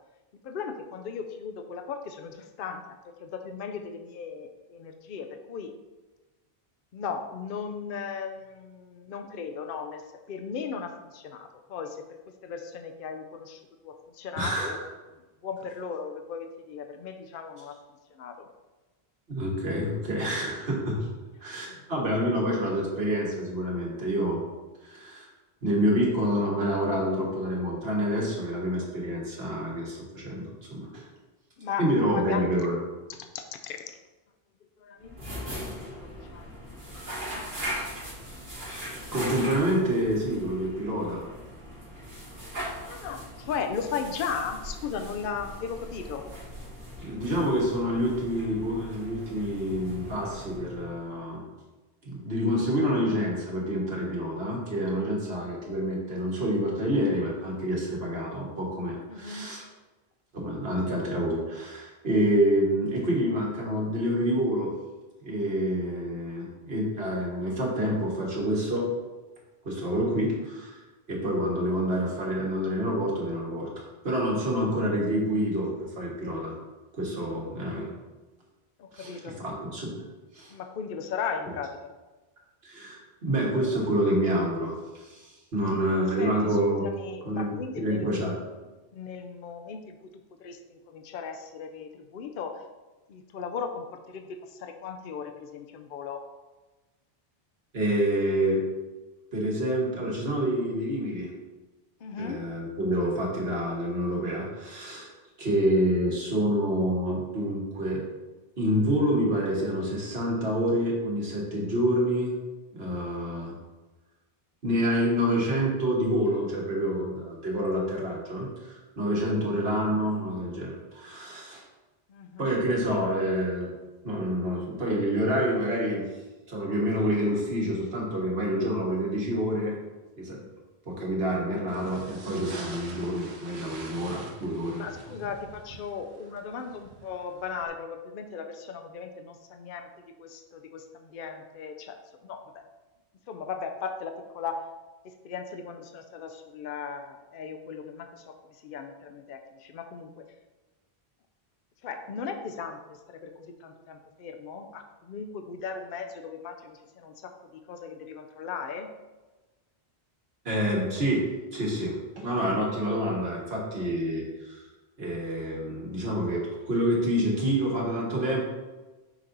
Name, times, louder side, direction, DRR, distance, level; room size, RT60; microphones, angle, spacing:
voice 1, 0.4-5.7 6.9-10.0 10.3-14.8 15.4-17.8 18.1-18.5 21.7-21.9 22.2-22.3 31.6-32.5 33.1-34.0 34.8-36.7 37.2-37.8 42.8-46.2 59.1-59.5 78.8-79.4 80.5-81.9 86.2-88.4 88.9-90.1 90.4-92.6 93.1-96.2 102.0-102.5 122.1-122.7 134.8-139.9 140.2-142.6 143.3-144.6 145.0-150.3 151.8-158.9, left 6 dB, 60° left, 6 dB, 0.7 m, -37 dB
voice 2, 14.4-14.8 19.3-21.1 21.4-24.4 24.8-25.3 25.6-31.1 31.8-32.8 38.7-41.2 47.0-51.4 52.0-59.6 60.3-64.7 65.2-68.9 69.6-70.8 71.1-76.5 76.9-77.9 78.9-80.0 80.3-80.5 82.6-86.8 87.2-88.3 97.7-98.6 99.3-101.3 102.2-105.1 105.4-108.0 108.6-112.3 112.7-113.5 114.6-121.6 122.4-123.7 124.0-126.0 126.5-129.8 130.2-130.4 130.8-134.8 160.4-161.2 161.5-164.6 165.0-168.5, equal, 70° right, -3 dB, 1.8 m, -27 dB
sound 1, 35.0-51.1, equal, 50° right, 1.9 m, -40 dB
sound 2, 131.7-137.7, right 3 dB, 90° right, 1.1 m, -45 dB
5.9 x 4.2 x 3.9 m, 1.2 s
omnidirectional pair, 1.1 m